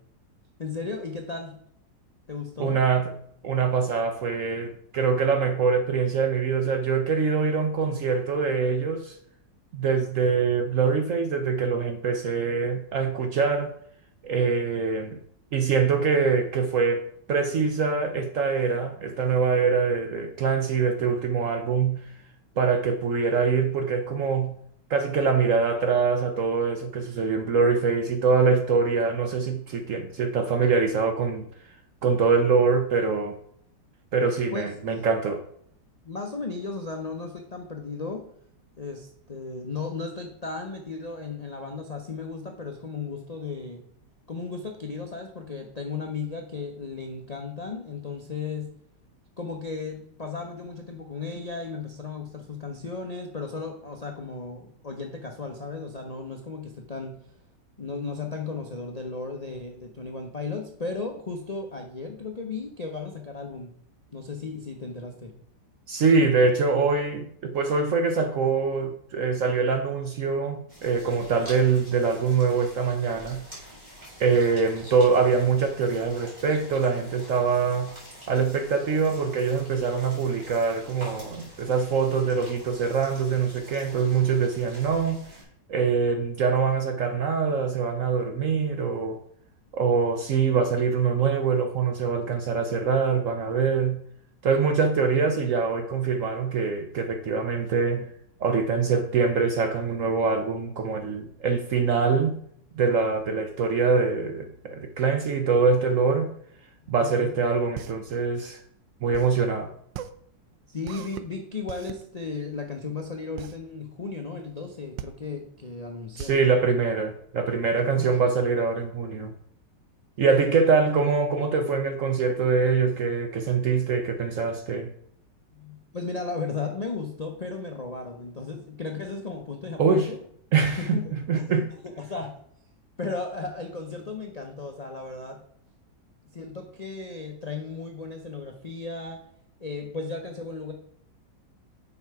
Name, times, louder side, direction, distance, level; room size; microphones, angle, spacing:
voice 1, 0.6-1.5 2.3-2.8 34.5-34.7 36.0-38.3 38.8-43.8 44.3-48.7 49.4-57.2 57.8-63.7 64.1-65.3 107.0-107.3 110.7-116.5 118.0-118.3 120.4-120.6 125.5-130.2 130.6-131.0 131.3-131.5 131.8-132.3 133.0-135.4 136.3-139.2 139.6-140.7, left 4 dB, 65° left, 0.4 m, -35 dB
voice 2, 2.6-3.1 3.4-9.2 9.7-13.7 14.2-15.2 15.5-22.0 22.6-24.5 24.9-31.5 32.0-33.4 34.1-35.4 65.9-73.4 74.2-77.9 78.3-85.2 85.7-89.2 89.7-94.0 94.4-98.1 98.4-102.4 102.7-106.3 106.9-108.6 109.0-109.7 116.2-119.3 120.2-124.9 129.8-130.1 130.5-131.7, right 5 dB, 65° right, 0.8 m, -24 dB
BS Swarm of roaches, 70.7-85.4, equal, 20° right, 3.6 m, -47 dB
sound 1, 107.7-117.6, right 10 dB, 80° right, 1.3 m, -41 dB
6.9 x 5.5 x 4.7 m
omnidirectional pair, 2.0 m